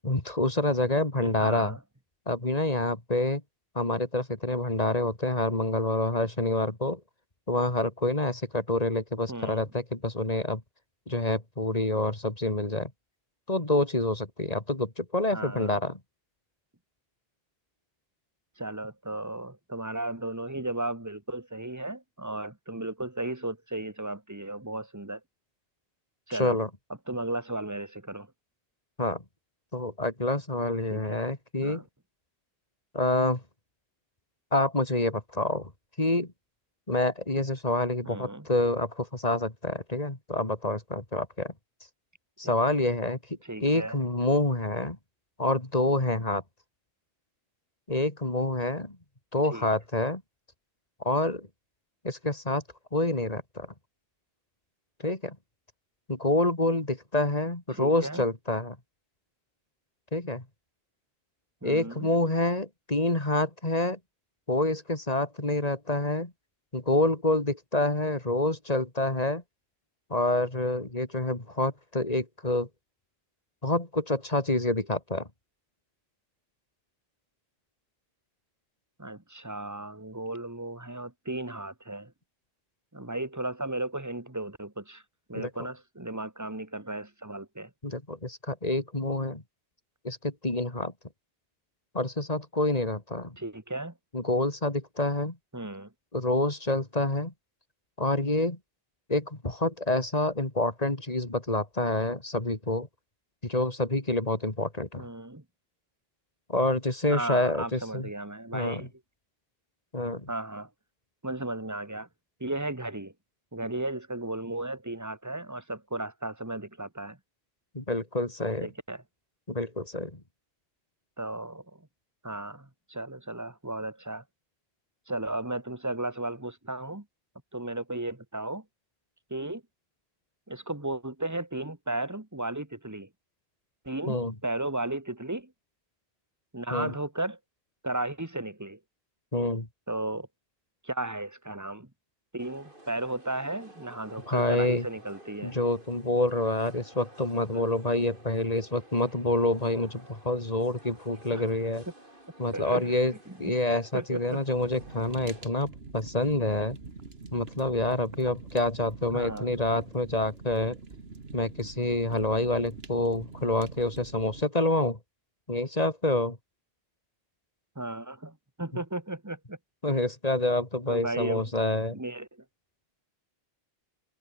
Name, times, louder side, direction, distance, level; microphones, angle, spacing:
voice 1, 0.0-1.8 2.3-3.4 3.7-7.0 7.5-10.6 11.1-12.9 13.5-16.0 26.3-26.7 29.0-29.2 29.7-31.8 32.9-33.4 34.5-35.7 36.0-36.3 36.9-41.5 42.4-45.0 45.4-46.4 47.9-49.0 49.3-50.2 51.0-51.5 52.0-52.6 52.9-53.7 55.0-55.4 56.1-58.8 60.1-60.4 61.6-64.0 64.5-66.3 66.7-69.4 70.1-72.7 73.6-75.3 85.3-85.5 87.8-89.4 90.0-90.9 91.9-93.4 94.1-95.4 96.1-97.3 98.0-98.6 99.1-102.9 103.4-105.1 106.5-108.1 108.5-108.8 109.9-110.3 117.7-118.7 119.5-120.2 134.1-134.3 136.7-136.9 139.3-139.7 144.3-144.8 145.4-151.8 152.4-153.1 153.4-156.8 157.3-160.8 161.3-165.0 165.5-166.4 169.8-172.0, left 2 dB, 40° left, 3.3 m, -27 dB
voice 2, 1.2-1.8 9.3-9.7 15.3-15.8 18.6-25.2 26.3-26.6 27.1-28.3 30.9-31.2 31.6-31.8 38.1-38.5 42.4-42.5 43.4-44.0 49.5-49.7 57.7-58.2 61.6-62.1 79.0-82.1 82.9-85.0 85.3-87.7 93.4-93.9 95.5-95.9 104.9-105.4 107.1-108.9 110.3-110.7 111.2-112.1 112.4-113.1 113.5-117.2 118.6-119.0 121.2-121.8 122.2-124.2 125.1-127.1 127.5-128.6 129.3-129.6 130.5-133.1 133.8-135.5 136.5-137.4 137.8-138.8 139.9-140.3 140.8-141.9 142.3-145.5 147.5-147.7 151.3-151.4 152.5-153.5 153.9-154.4 159.1-159.6 167.8-169.6 169.9-170.0 170.9-171.5 171.9-172.4, right 2 dB, 15° right, 2.1 m, -35 dB
sound 1, 142.4-155.5, right 1 dB, 55° right, 6.2 m, -53 dB
Fire, 154.6-164.4, right 4 dB, 80° right, 2.5 m, -45 dB
omnidirectional pair, 1.0 m